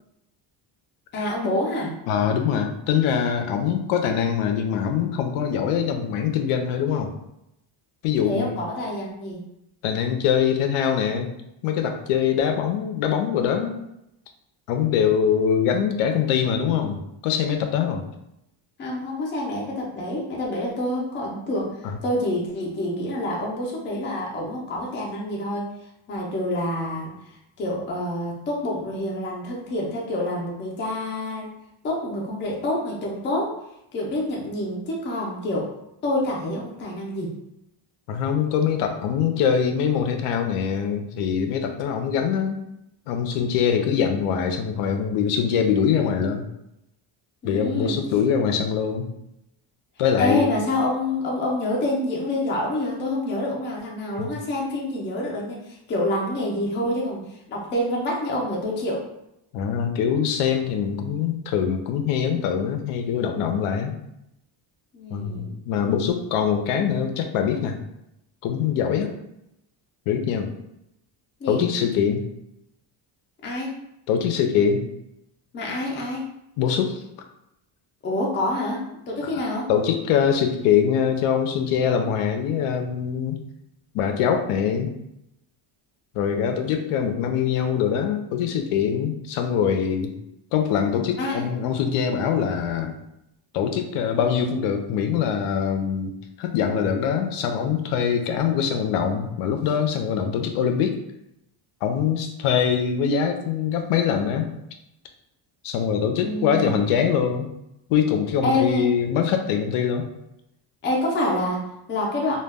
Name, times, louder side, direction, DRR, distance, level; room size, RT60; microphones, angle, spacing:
voice 1, 1.1-1.9 8.2-9.4 18.8-21.7 22.0-25.6 26.1-27.1 27.6-31.5 31.8-33.6 33.9-35.7 36.0-37.3 43.8-44.0 47.4-48.0 50.2-57.2 57.5-59.0 64.9-65.5 71.4-71.6 73.4-73.7 75.5-76.2 78.0-79.7 91.2-91.5 106.2-106.8 108.4-108.9 110.8-112.4, left 1 dB, 25° left, -3 dB, 0.3 m, -27 dB
voice 2, 2.1-7.1 8.0-8.6 9.8-11.3 11.6-13.8 14.7-18.0 21.8-22.0 38.1-42.6 43.1-46.4 47.4-49.1 50.0-50.6 54.2-54.3 59.5-64.0 65.1-67.8 68.4-69.1 70.1-70.5 71.4-72.2 74.1-74.9 76.6-77.0 79.2-79.3 79.7-83.4 83.9-84.9 86.1-90.1 90.5-93.0 93.5-101.0 101.8-104.5 105.6-107.5 107.9-110.0, left 7 dB, 90° left, 5 dB, 0.6 m, -23 dB
2.2 x 2.1 x 3.3 m, 0.83 s
cardioid pair, 180°, 50 cm